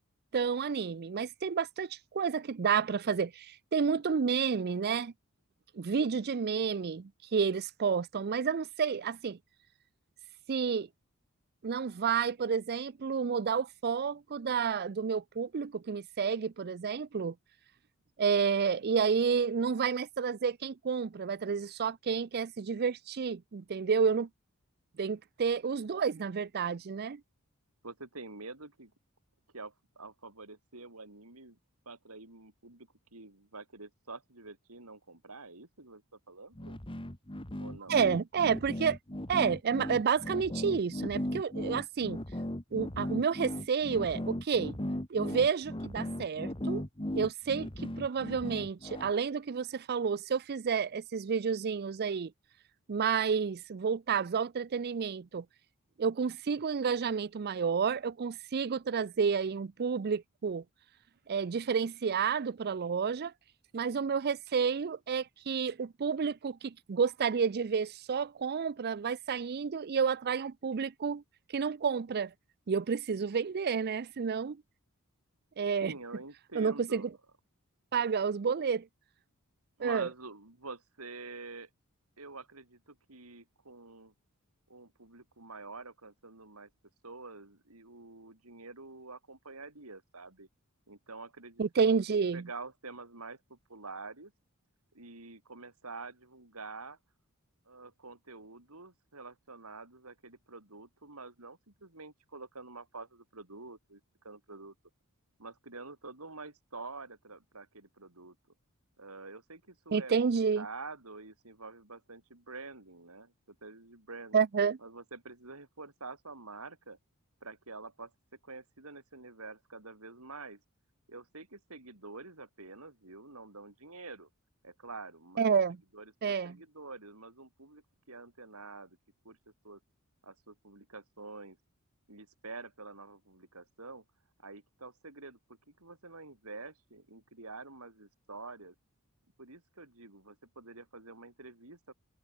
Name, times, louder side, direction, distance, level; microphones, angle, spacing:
voice 1, 0.3-5.1 5.7-9.4 10.5-10.9 11.6-17.3 18.2-24.3 25.0-27.2 37.9-39.0 39.3-42.2 42.7-44.8 45.1-46.8 47.1-52.3 52.9-55.4 56.0-60.6 61.3-63.3 63.7-71.2 71.5-72.3 72.7-74.6 75.6-75.9 76.6-77.1 77.9-78.8 79.8-80.1 91.6-92.5 109.9-110.7 114.3-114.8 125.4-125.8 126.2-126.6, right 6 dB, 45° right, 0.5 m, -30 dB
voice 2, 27.8-28.9 29.5-31.6 31.9-36.8 37.6-38.0 75.8-77.1 78.4-78.5 79.8-81.7 82.2-84.1 84.7-86.7 87.0-90.5 90.9-91.9 92.3-94.3 94.9-97.0 97.7-104.7 105.4-108.4 109.0-114.4 114.8-117.0 117.4-118.1 118.4-120.6 121.1-124.3 124.6-125.5 125.9-129.0 129.2-129.4 129.6-129.8 130.2-131.6 132.1-134.0 134.4-138.7 139.4-141.9, right 3 dB, 75° right, 4.5 m, -47 dB
sound 1, 36.6-49.1, left 1 dB, 25° left, 2.1 m, -37 dB
head